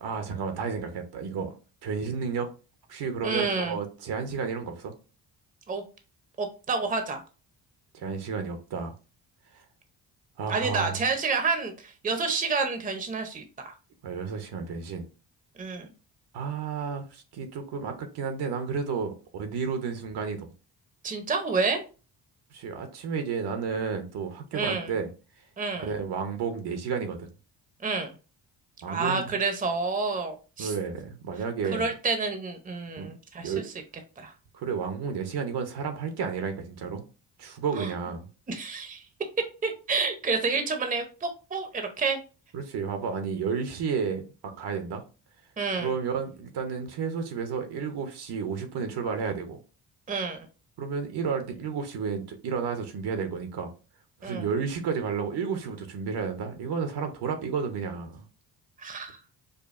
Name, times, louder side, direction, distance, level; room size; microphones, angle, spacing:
voice 1, 0.0-1.5 1.8-2.5 2.9-4.9 7.9-8.9 10.4-11.0 14.0-15.1 16.3-20.5 22.5-25.1 25.8-27.3 28.8-29.3 30.6-31.9 33.0-33.1 33.4-33.7 34.5-37.0 37.4-38.3 42.5-44.2 44.6-45.0 45.8-49.6 50.8-53.7 54.2-58.3, right 6 dB, 65° right, 0.9 m, -32 dB
voice 2, 3.2-3.8 5.7-5.8 6.4-7.2 10.5-13.7 15.6-15.9 21.0-21.9 24.5-24.9 25.6-25.9 27.8-28.1 28.9-30.7 31.7-33.6 34.2-34.3 37.8-37.9 38.5-39.0 39.6-42.2 45.6-45.9 50.1-50.4 54.2-54.4 58.8-59.2, right 4 dB, 20° right, 0.7 m, -29 dB
5.2 x 2.2 x 2.5 m
cardioid pair, 85°, 43 cm